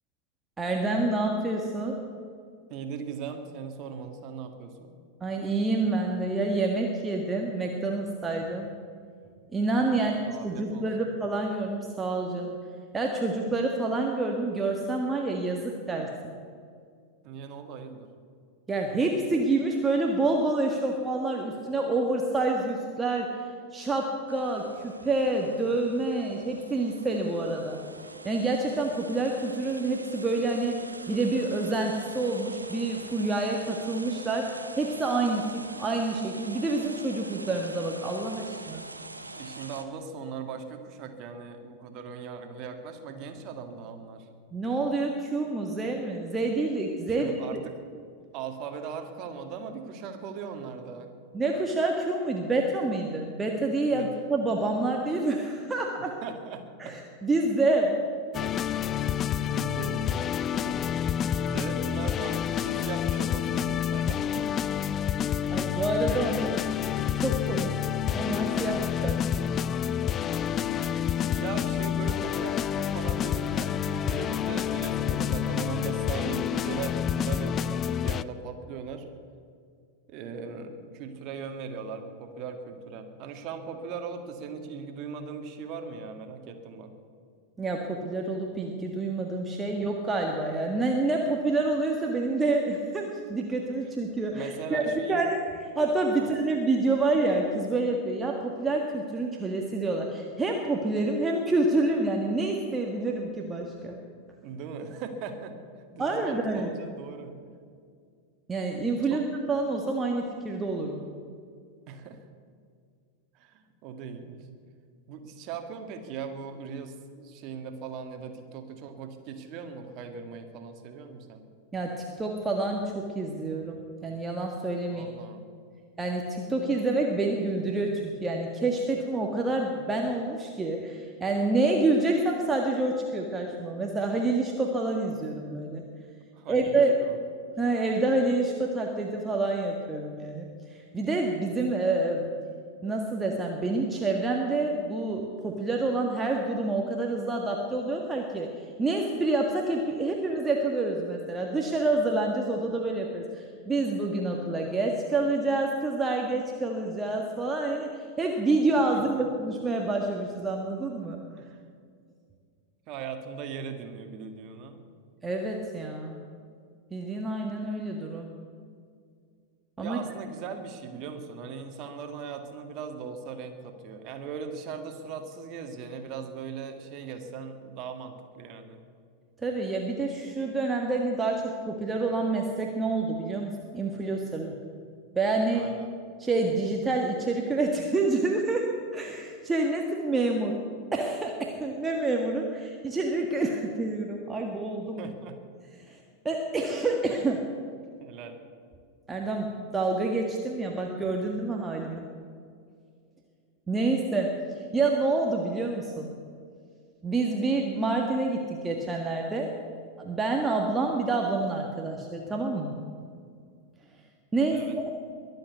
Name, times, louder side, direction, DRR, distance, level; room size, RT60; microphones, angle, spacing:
voice 1, 0.6-2.0 5.2-8.7 9.5-12.5 12.9-16.1 18.7-23.4 23.7-27.8 28.2-30.8 31.1-38.8 44.5-47.3 51.3-56.2 56.8-58.0 65.5-66.7 67.1-67.7 68.1-69.2 87.6-95.4 95.7-104.0 106.0-106.7 108.5-109.2 109.5-111.0 121.7-125.1 126.0-135.8 136.5-137.0 137.6-142.3 142.8-161.2 165.2-166.2 166.9-168.3 169.8-170.0 179.4-184.5 185.1-185.7 186.2-188.7 188.9-190.6 190.9-195.1 195.9-196.0 196.2-197.4 199.1-202.1 203.7-206.1 207.0-209.5 210.0-212.7 214.3-214.6, right 2 dB, 15° right, 1 dB, 1.6 m, -28 dB
voice 2, 2.7-4.9 10.0-11.1 17.2-18.1 39.4-44.3 47.1-47.8 48.3-51.1 53.9-54.1 55.9-57.0 59.4-60.8 61.4-64.5 71.4-79.0 80.1-86.9 94.3-95.2 96.2-96.3 104.4-107.4 109.1-109.2 111.9-112.2 113.3-114.5 115.1-121.5 124.9-125.4 136.3-137.2 158.9-159.3 161.4-161.6 162.9-164.8 169.8-178.8 185.5-185.9 195.0-195.4 198.0-198.4 214.5-214.8, right 6 dB, 40° right, 6 dB, 1.8 m, -39 dB
sound 1, 24.3-39.8, right 2 dB, 80° right, 1.0 m, -43 dB
sound 2, 58.3-78.2, left 9 dB, 25° left, 0.4 m, -28 dB
22.5 x 7.9 x 8.2 m, 2.1 s
figure-of-eight pair, 90°, 0 cm